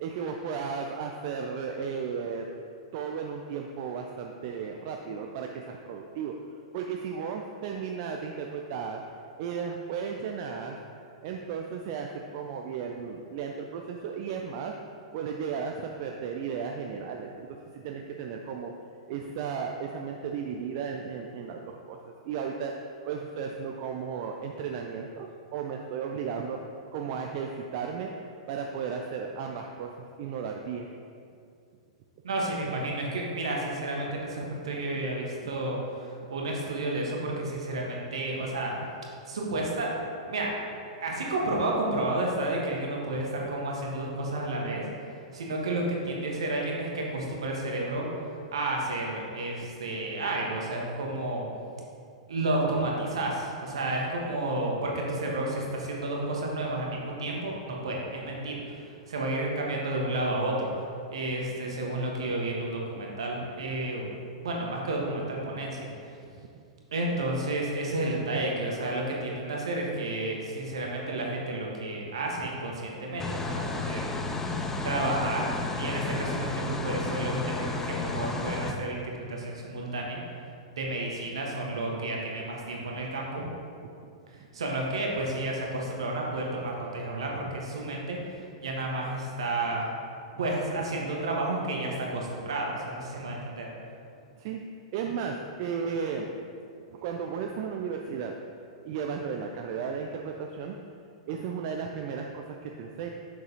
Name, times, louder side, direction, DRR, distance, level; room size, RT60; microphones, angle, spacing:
voice 1, 0.0-2.4 2.9-6.3 6.7-9.0 9.4-10.8 11.2-14.7 15.1-17.5 17.7-18.7 19.1-21.6 21.9-22.0 22.2-26.6 26.9-28.1 28.5-29.9 30.2-30.9 35.4-35.5 62.3-62.4 73.7-73.8 74.1-74.2 83.5-83.6 89.7-89.8 94.4-94.6 94.9-96.3 96.9-98.3 98.8-100.7 101.3-103.1, right 6 dB, 50° right, 2 dB, 0.4 m, -34 dB
voice 2, 32.2-35.8 36.3-38.7 39.3-39.9 40.3-40.5 41.0-44.8 45.3-48.0 48.5-51.4 52.3-58.6 59.1-60.7 61.1-64.1 64.4-65.8 66.9-74.0 74.8-75.4 75.8-79.0 79.3-80.2 80.7-83.4 84.5-88.2 88.6-89.9 90.4-93.7, right 2 dB, 70° right, -1 dB, 1.3 m, -31 dB
sound 1, 73.2-78.7, left 3 dB, 15° left, 0.5 m, -32 dB
6.6 x 6.2 x 2.9 m, 2.4 s
figure-of-eight pair, 100°, 3 cm